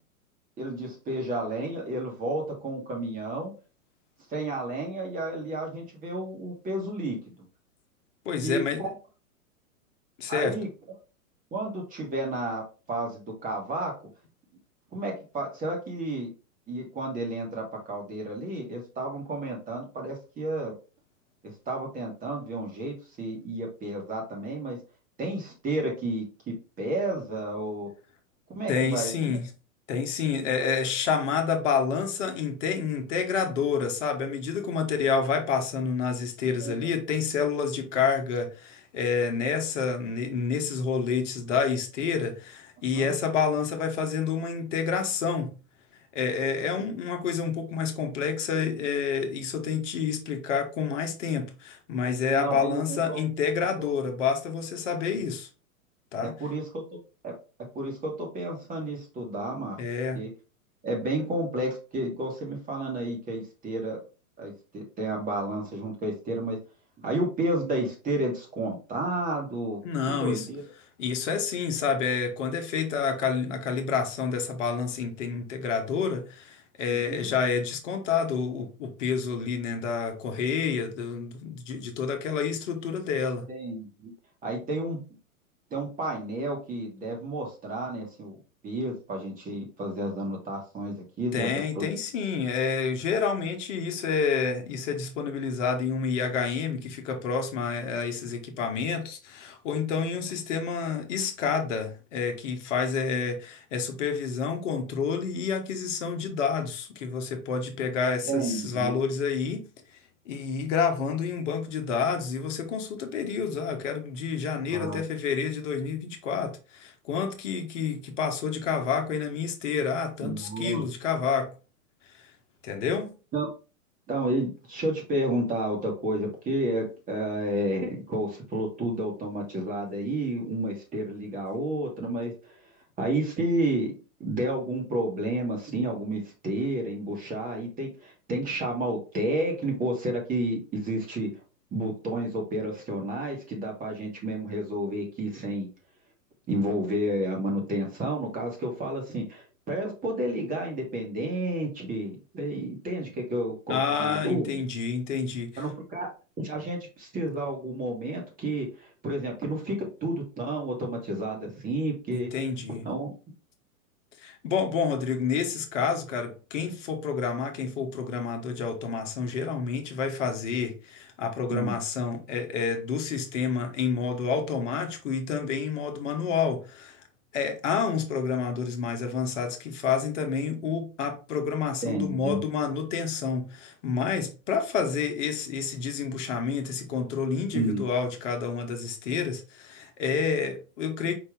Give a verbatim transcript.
Ele despeja a lenha, ele volta com o caminhão, sem a lenha, e ali a gente vê o, o peso líquido. Pois é, E mas. co- Certo. aí, quando tiver na fase do cavaco, como é que faz? Será que e quando ele entra para a caldeira ali, eles estavam comentando, parece que ia, eles estavam tentando ver um jeito se ia pesar também, mas tem esteira que, que pesa, ou como é que Tem vai? sim, tem sim. É, é chamada balança inte- integradora, sabe? À medida que o material vai passando nas esteiras ali, tem células de carga é, nessa, ne- nesses roletes da esteira, e essa Aham. balança vai fazendo uma integração. É, é, é um- uma coisa um pouco mais complexa, é, isso eu tenho que te explicar com mais tempo, mas é a Não, beleza. balança Então, integradora, basta você saber isso, é tá? por isso que eu tô, é, é por isso que eu tô pensando em estudar, Márcio, É, porque é bem complexo, porque igual você me falando aí que a esteira, a esteira tem a balança junto com a esteira, mas aí o peso da esteira é descontado, que não, isso, doideira. isso é sim, sabe? É, quando é feita a, cali- a calibração dessa balança inte- integradora, é, Uhum. já é descontado o, o peso ali, né, da correia, do- do- de, de toda aquela estrutura dela. Entendi. Aí tem um, tem um painel que deve mostrar, né, assim, o peso para a gente fazer as anotações aqui dessa Tem, tem produção. sim. É, geralmente isso é, isso é disponibilizado em uma I H M que fica próxima a, a esses equipamentos, ou então em um sistema SCADA, é, que faz é, é supervisão, controle e aquisição de dados, que você pode pegar esses Entendi. valores aí e ir gravando em um banco de dados, e você consulta períodos. Ah, eu quero de janeiro até Ah, fevereiro de dois mil e vinte e quatro. Quanto que, que, que passou de cavaco aí na minha esteira? Ah, tantos quilos de nossa. cavaco. Entendeu? Não, então, e deixa eu te perguntar outra coisa, porque é, é, igual você falou, tudo automatizado aí, uma esteira liga a outra, mas aí se der algum problema, assim, alguma esteira, embuchar, aí tem, tem que chamar o técnico, ou será que existe botões operacionais que dá para a gente mesmo resolver aqui sem envolver a manutenção? No caso que eu falo assim, para poder ligar independente, entende o que, que eu, que eu tô na Ah, dúvida? entendi, entendi. Para não ficar, se a gente precisar algum momento que, por exemplo, que não fica tudo tão automatizado assim, porque Entendi. não. Bom, bom, Rodrigo, nesses casos, cara, quem for programar, quem for o programador de automação, geralmente vai fazer a Hum, programação é, é, do sistema em modo automático e também em modo manual. É, há uns programadores mais avançados que fazem também o, a programação do entendi. modo manutenção, mas para fazer esse, esse desembuchamento, esse controle Hum, individual de cada uma das esteiras, é, eu creio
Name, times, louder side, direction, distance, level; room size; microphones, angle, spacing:
voice 1, 0.6-3.5 4.3-7.2 8.4-8.9 10.3-10.7 11.5-14.0 14.9-16.3 16.7-20.8 21.7-24.8 25.2-27.9 28.5-29.4 36.6-36.8 42.9-43.2 52.3-53.2 53.8-53.9 56.2-56.8 57.2-57.3 57.7-59.8 60.1-60.3 60.8-64.0 64.4-66.6 67.0-69.8 70.1-70.6 76.9-77.2 83.5-84.1 84.4-85.0 85.7-88.3 88.6-91.9 108.2-109.0 114.7-115.0 120.2-120.8 123.3-123.5 124.1-132.6 133.0-133.9 134.2-141.3 141.7-145.7 146.5-154.5 155.6-156.1 156.4-162.3 162.7-163.1 171.5-171.8 181.8-182.4 187.5-187.8, right 1 dB, 20° right, 1.4 m, -31 dB
voice 2, 8.2-8.8 10.2-10.6 28.7-29.5 29.9-45.5 46.1-55.5 56.1-56.3 59.8-60.3 69.8-70.5 71.0-83.5 91.3-109.7 110.3-121.5 122.2-122.3 122.6-123.1 153.7-155.6 162.1-162.8 164.2-177.0 177.3-191.1, left 6 dB, 55° left, 1.1 m, -29 dB
5.1 x 2.7 x 3.6 m
hypercardioid pair, 120°, 43 cm